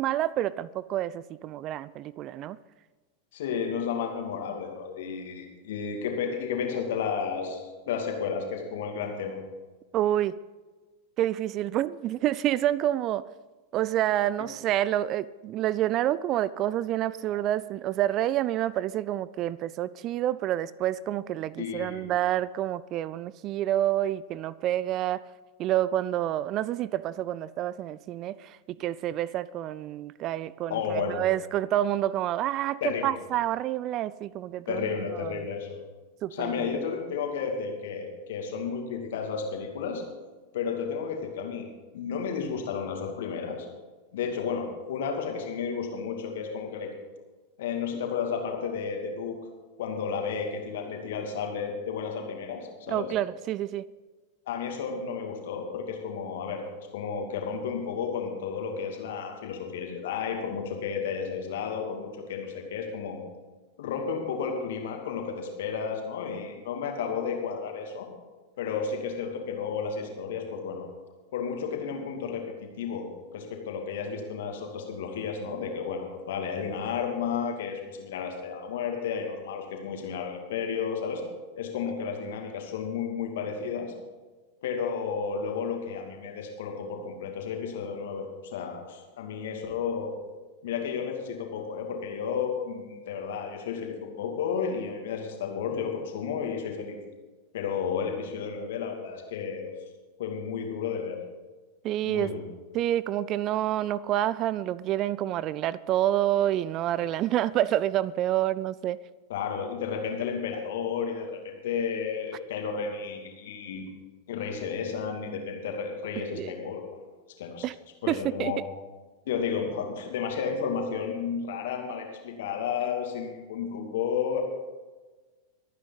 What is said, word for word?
mala, pero tampoco es así como gran película, ¿no? Sí, no es la más memorable, ¿no? ¿Y, y, qué, pe- y qué piensas de las, de las secuelas, que es como el gran tema? Uy, qué difícil, porque sí son como, o sea, no sé, lo, eh, los llenaron como de cosas bien absurdas. O sea, Rey a mí me parece como que empezó chido, pero después como que le quisieron Y dar como que un giro y que no pega. Y luego cuando, no sé si te pasó cuando estabas en el cine y que se besa con, Ky- con oh, Kylo, es bueno, con todo el mundo como, ah, ¿qué terrible, pasa? Horrible, así como que todo el terrible, mundo terrible eso. O sea, mira, yo sufriendo. te tengo que decir que, que son muy críticas las películas, pero te tengo que decir que a mí no me disgustaron las dos primeras. De hecho, bueno, una cosa que sí me disgustó mucho, que es como que le, eh, no sé si te acuerdas la parte de, de Luke cuando la ve que tira- le tira el sable de buenas a primeras, Oh, ¿sabes? claro, sí, sí, sí. A mí eso no me gustó, porque es como, a ver, es como que rompe un poco con todo lo que es la filosofía Jedi, por mucho que te hayas aislado, por mucho que no sé qué, es como rompe un poco el clima con lo que te esperas, ¿no? Y no me acabó de cuadrar eso, pero sí que es cierto que luego las historias, pues bueno, por mucho que tienen punto repetitivo respecto a lo que ya has visto en las otras trilogías, ¿no? De que, bueno, pues vale, hay una arma que es muy similar a la Estrella de la Muerte, hay unos malos que es muy similar al Imperio, ¿sabes? Es como que las dinámicas son muy, muy parecidas, pero luego lo que a mí me descolocó por completo es el episodio nueve. O sea, pf, a mí eso... Mira que yo necesito poco, ¿eh? Porque yo, mm, de verdad, yo soy feliz con poco y a mí me das Star Wars, yo lo consumo y soy feliz. Pero el episodio nueve la verdad es que pf, fue muy duro de ver. Sí, Muy es- duro. sí, como que no, no cuajan, lo quieren como arreglar todo y no arreglan nada, lo dejan peor, no sé. Claro, y de repente el emperador y de repente Kylo Ren y, y, y Rey se besan y de repente Re- Rey es Sí. Skywalker. Bueno, es que no sé, fue Sí. como, yo digo, "Buah, demasiada información rara, mal explicada, sin ningún rumbo.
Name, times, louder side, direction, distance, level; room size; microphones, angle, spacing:
voice 1, 0.0-2.6 9.9-10.4 11.2-13.3 13.7-25.2 25.6-35.4 36.2-36.8 52.9-53.9 101.8-102.3 102.7-109.0 116.3-116.5 117.6-117.7 118.1-118.5, right 13 dB, 35° right, 0.3 m, -28 dB
voice 2, 3.3-9.4 21.6-22.0 30.7-31.2 32.8-33.1 34.7-35.8 36.3-40.0 40.5-41.7 41.9-43.7 44.1-46.9 47.6-49.4 49.8-53.1 54.5-63.2 63.8-68.1 68.6-70.9 71.3-81.2 81.6-83.9 84.6-90.1 90.6-97.0 97.5-99.7 100.2-101.2 102.0-102.4 109.3-113.9 114.3-117.0 117.4-117.6 118.0-118.6 119.3-124.4, left 6 dB, 55° left, 2.6 m, -32 dB
22.5 x 9.5 x 4.1 m
figure-of-eight pair, 90°, 0 cm